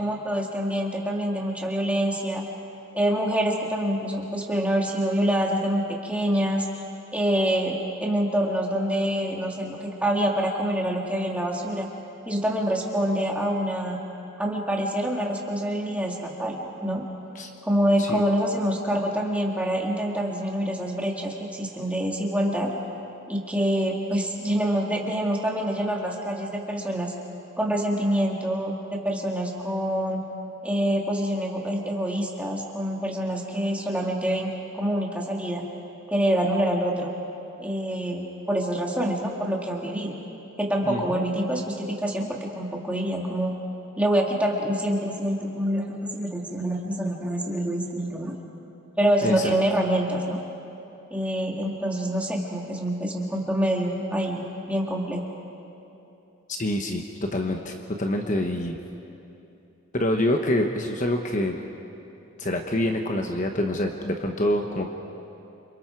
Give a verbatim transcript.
como todo este ambiente también de mucha violencia, eh, mujeres que también incluso pues pudieron haber sido violadas desde muy pequeñas, eh, en entornos donde, no sé, lo que había para comer era lo que había en la basura. Y eso también responde a una, a mi parecer, a una responsabilidad estatal, ¿no? Como de Sí, cómo nos hacemos cargo también para intentar disminuir esas brechas que existen de desigualdad y que pues llenemos de- dejemos también de llenar las calles de personas con resentimiento, de personas con eh, posición ego- e- egoístas, con personas que solamente ven como única salida querer anular al otro eh, por esas razones, ¿no? Por lo que han vivido. Que tampoco, ujú, vuelvo y digo, es justificación porque tampoco diría como le voy a quitar el cien por ciento como la capacidad de acción a la persona para hacer algo distinto, ¿no? Pero a veces no tienen exacto. herramientas, ¿no? Eh, entonces, no sé, como que es un, es un punto medio ahí bien complejo. Sí, sí, totalmente, totalmente. Y, pero yo digo que eso es algo que, ¿será que viene con la sociedad? Pues no sé, de pronto como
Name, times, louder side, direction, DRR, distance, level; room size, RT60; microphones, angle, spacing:
voice 1, 0.0-2.4 2.9-6.7 7.1-11.9 12.3-14.0 14.4-17.1 17.6-22.7 23.3-27.1 27.6-30.2 30.6-35.6 36.1-37.1 37.6-40.2 40.6-43.5 44.0-48.4 49.0-50.4 51.1-55.3, equal, 5° right, -2 dB, 2.3 m, -26 dB
voice 2, 49.2-49.5 56.5-57.0 57.3-58.8 59.9-61.6 62.4-64.9, left 1 dB, 35° left, 3 dB, 1.1 m, -26 dB
28.5 x 26.5 x 4.7 m, 2.9 s
head